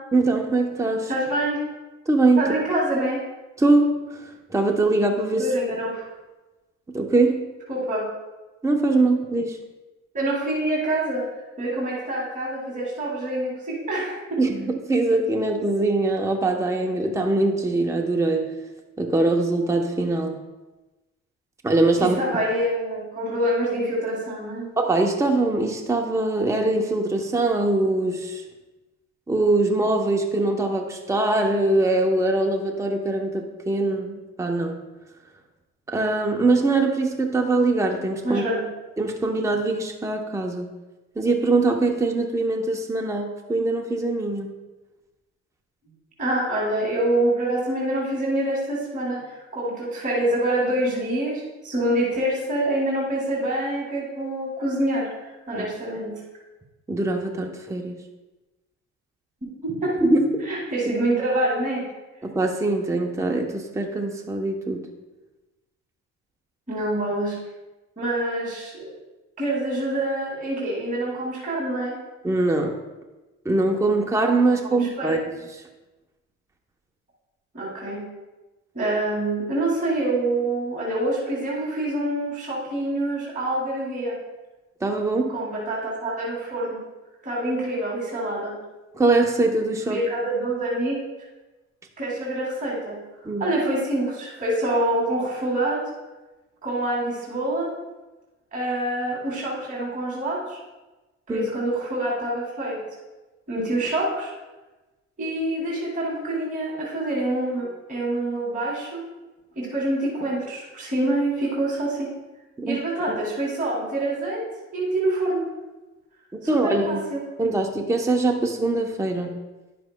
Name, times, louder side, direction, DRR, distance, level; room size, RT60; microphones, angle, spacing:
voice 1, 0.1-1.1 2.1-2.5 3.6-5.5 6.9-7.5 8.6-9.6 14.4-18.5 19.0-20.4 21.6-22.2 24.8-28.4 29.3-34.8 35.9-38.4 39.0-40.7 41.2-44.6 55.6-55.7 56.9-58.0 60.0-60.5 62.2-64.9 72.2-72.8 73.4-75.4 84.8-85.3 88.9-90.0 93.2-93.5 101.3-101.5 112.6-112.8 113.1-113.2 116.4-117.0 117.4-119.3, right 2 dB, 10° right, 1 dB, 0.9 m, -22 dB
voice 2, 1.1-1.6 2.4-3.2 5.4-6.1 7.7-8.1 10.1-11.2 11.6-14.4 22.0-24.7 38.2-38.6 46.2-56.1 59.6-59.9 60.5-61.8 66.7-67.4 68.0-68.9 69.4-71.9 74.6-75.2 77.5-78.0 78.7-84.2 85.3-86.8 87.2-88.5 89.9-91.0 92.0-93.0 93.4-95.8 96.6-97.7 98.5-100.6 101.3-102.8 103.5-104.3 105.2-109.0 109.6-112.1 112.7-114.4 114.7-115.4 116.4-117.2, right 1 dB, 30° right, -5 dB, 2.6 m, -26 dB
10.5 x 7.6 x 2.2 m, 1.1 s
cardioid pair, 90°, 30 cm